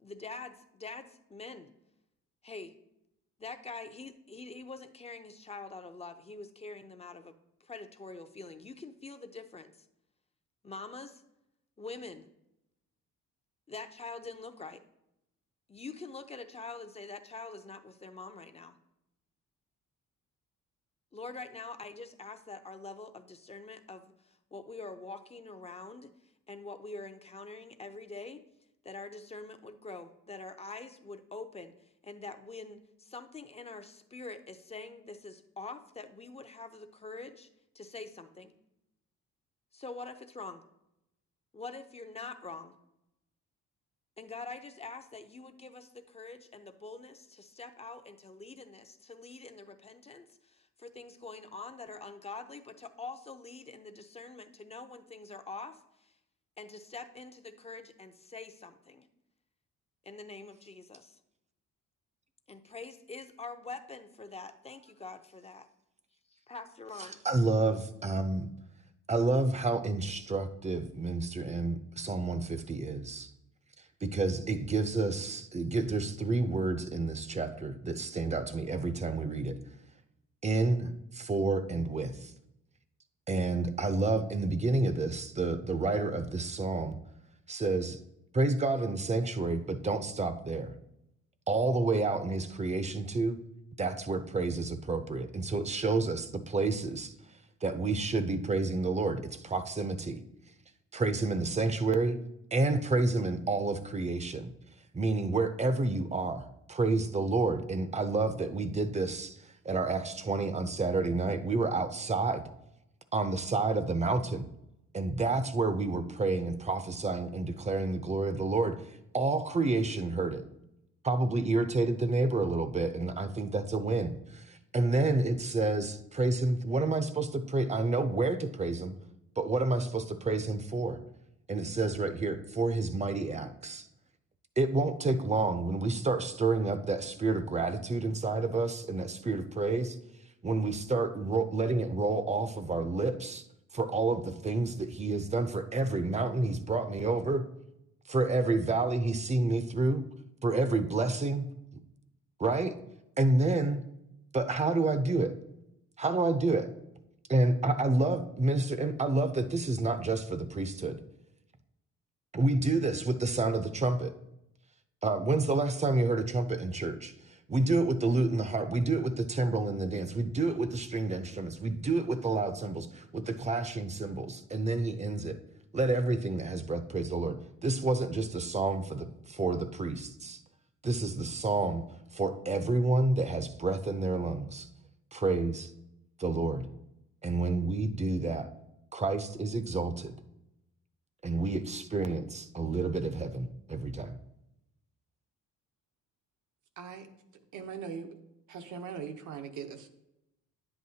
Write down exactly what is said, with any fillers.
the dads, dads, men, hey, that guy, he, he, he wasn't carrying his child out of love. He was carrying them out of a predatorial feeling. You can feel the difference. Mamas, women, that child didn't look right. You can look at a child and say that child is not with their mom right now. Lord, right now, I just ask that our level of discernment of what we are walking around and what we are encountering every day, that our discernment would grow, that our eyes would open, and that when something in our spirit is saying this is off, that we would have the courage to say something. So what if it's wrong? What if you're not wrong? And God, I just ask that you would give us the courage and the boldness to step out and to lead in this, to lead in the repentance for things going on that are ungodly, but to also lead in the discernment to know when things are off and to step into the courage and say something in the name of Jesus. And praise is our weapon for that. Thank you, God, for that. Pastor Ron. I love, um, I love how instructive Minister M Psalm one fifty is, because it gives us, it get, there's three words in this chapter that stand out to me every time we read it. In, for, and with. And I love in the beginning of this, the, the writer of this psalm says, praise God in the sanctuary, but don't stop there. All the way out in his creation too, that's where praise is appropriate. And so it shows us the places that we should be praising the Lord. It's proximity. Praise him in the sanctuary and praise him in all of creation, meaning wherever you are, praise the Lord. And I love that we did this at our Acts twenty on Saturday night. We were outside on the side of the mountain, and that's where we were praying and prophesying and declaring the glory of the Lord. All creation heard it. Probably irritated the neighbor a little bit, and I think that's a win. And then it says, praise him. What am I supposed to praise? I know where to praise him, but what am I supposed to praise him for? And it says right here, for his mighty acts. It won't take long when we start stirring up that spirit of gratitude inside of us and that spirit of praise, when we start ro- letting it roll off of our lips for all of the things that he has done, for every mountain he's brought me over, for every valley he's seen me through, for every blessing, right? And then, but how do I do it? How do I do it? And I, I love, Minister M, I love that this is not just for the priesthood. We do this with the sound of the trumpet. Uh, when's the last time you heard a trumpet in church? We do it with the lute and the harp. We do it with the timbrel and the dance. We do it with the stringed instruments. We do it with the loud cymbals, with the clashing cymbals. And then he ends it. Let everything that has breath praise the Lord. This wasn't just a psalm for the, for the priests. This is the psalm for everyone that has breath in their lungs. Praise the Lord. And when we do that, Christ is exalted and we experience a little bit of heaven every time. I, Em, I know you, Pastor Em, I know you're trying to get us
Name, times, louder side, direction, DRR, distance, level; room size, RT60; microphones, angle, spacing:
voice 1, 0.0-1.7 2.4-2.7 3.4-7.3 7.6-9.8 10.6-11.2 11.8-12.3 13.7-14.8 15.7-18.8 21.1-26.1 26.5-28.4 28.8-37.5 37.7-38.5 39.7-40.6 41.5-42.7 44.2-56.1 56.6-59.1 60.0-61.2 62.5-65.7 66.3-67.2, left 3 dB, 20° left, 8 dB, 0.6 m, -45 dB
voice 2, 67.2-68.5 69.1-73.3 74.0-79.5 80.4-82.3 83.3-87.0 87.5-88.0 88.3-90.7 91.5-93.4 93.8-97.1 97.6-100.2 100.9-102.2 102.5-104.5 104.9-109.4 109.6-112.5 113.1-114.5 114.9-118.8 119.1-120.4 121.0-129.0 129.4-131.0 131.5-133.9 134.6-140.0 140.4-143.5 143.7-147.4 148.1-150.1 150.4-151.5 152.4-152.7 153.2-153.8 154.3-155.3 156.0-156.7 157.3-161.0 162.3-164.1 165.0-175.4 175.7-180.4 180.8-181.8 182.1-184.7 185.1-185.7 186.2-186.6 187.2-188.5 188.9-190.1 191.2-194.2, right 3 dB, 20° right, 10 dB, 0.6 m, -29 dB
voice 3, 196.8-197.1 197.3-198.2 198.5-199.9, right 7 dB, 75° right, 7 dB, 0.9 m, -41 dB
10.0 x 7.8 x 2.8 m, 0.86 s
cardioid pair, 90°, 30 cm